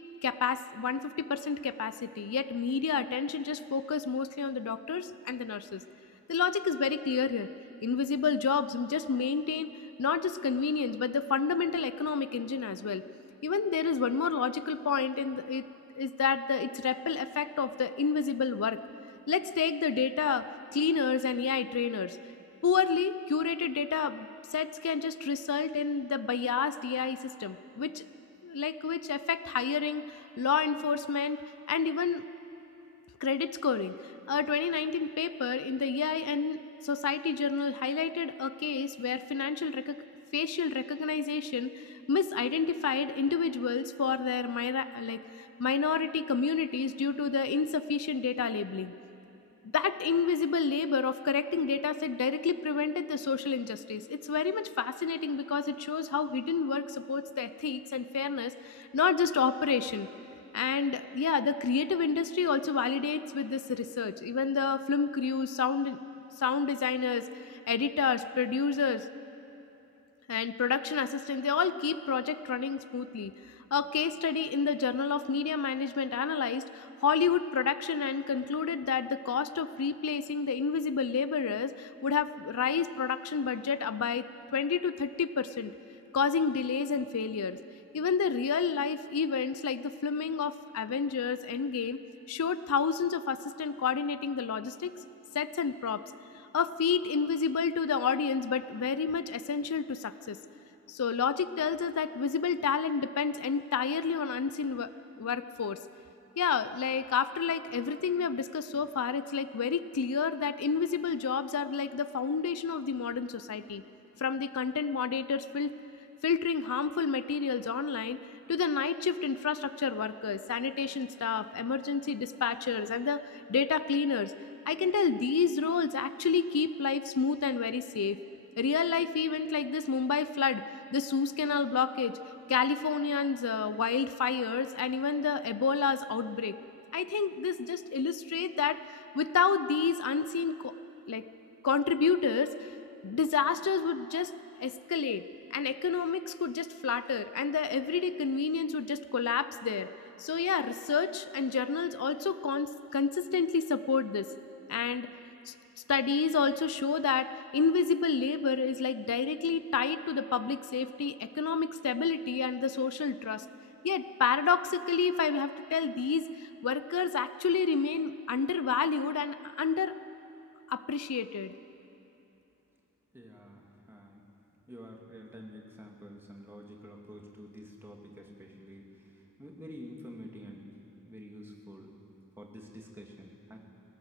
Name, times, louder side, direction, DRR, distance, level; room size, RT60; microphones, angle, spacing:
voice 1, 0.2-5.8 6.3-7.5 7.8-9.7 10.0-13.0 13.4-15.6 16.0-18.8 19.3-20.4 20.7-22.2 22.6-28.0 28.4-30.0 30.4-31.4 31.7-32.2 33.2-40.0 40.3-48.9 49.7-60.1 60.5-66.0 66.4-69.1 70.3-73.3 73.7-84.2 84.5-85.7 86.1-87.6 87.9-92.0 92.3-94.9 95.3-96.0 96.5-100.4 100.9-104.9 105.2-105.8 106.4-113.8 114.2-115.7 116.2-118.2 118.5-124.3 124.7-128.2 128.6-130.6 130.9-132.2 132.5-136.6 136.9-140.7 141.1-141.2 141.6-142.7 143.0-144.3 144.6-145.2 145.5-149.9 150.2-154.3 154.7-155.1 155.5-155.6 155.9-163.4 163.8-169.9 170.7-171.5, left 6 dB, 70° left, 14 dB, 0.5 m, -29 dB
voice 2, 173.1-174.2 174.7-180.7 181.1-181.9 182.4-183.6, equal, 10° right, 0 dB, 2.1 m, -48 dB
23.0 x 18.0 x 6.6 m, 2.9 s
head